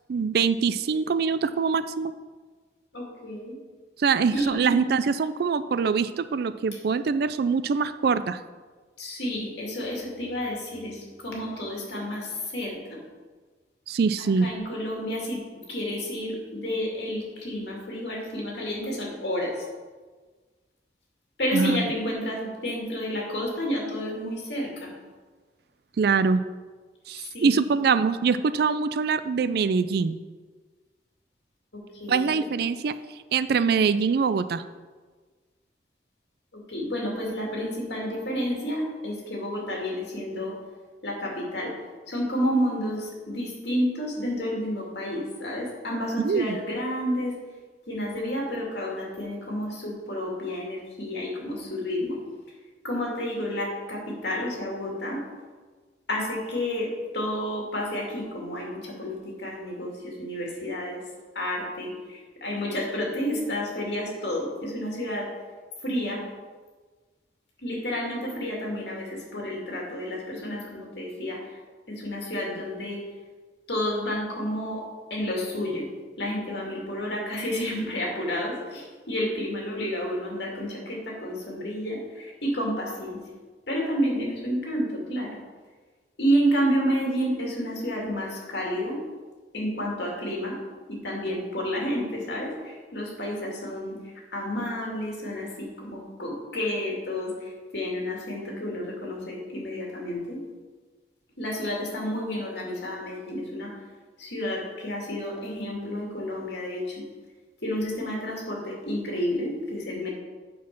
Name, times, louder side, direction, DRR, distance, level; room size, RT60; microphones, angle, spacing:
voice 1, 0.1-2.1 4.0-8.4 13.9-14.5 21.5-21.8 26.0-26.4 27.1-30.2 32.1-34.6 46.2-46.6, right 5 dB, 60° right, 14 dB, 0.4 m, -24 dB
voice 2, 2.9-3.6 4.3-4.7 9.0-13.0 14.4-15.4 15.7-19.6 21.4-24.9 27.3-27.5 31.9-32.5 36.7-40.5 41.0-41.7 42.1-47.4 47.9-52.2 52.8-55.2 56.1-61.0 61.3-65.3 65.8-66.2 67.6-71.6 71.9-73.0 73.7-74.8 75.1-75.9 76.2-83.2 83.7-85.3 86.2-89.0 89.5-90.6 90.9-94.0 94.3-100.4 101.4-103.7 104.2-107.0 107.6-110.1, equal, 75° left, -2 dB, 2.3 m, -30 dB
8.3 x 4.7 x 5.9 m, 1.4 s
head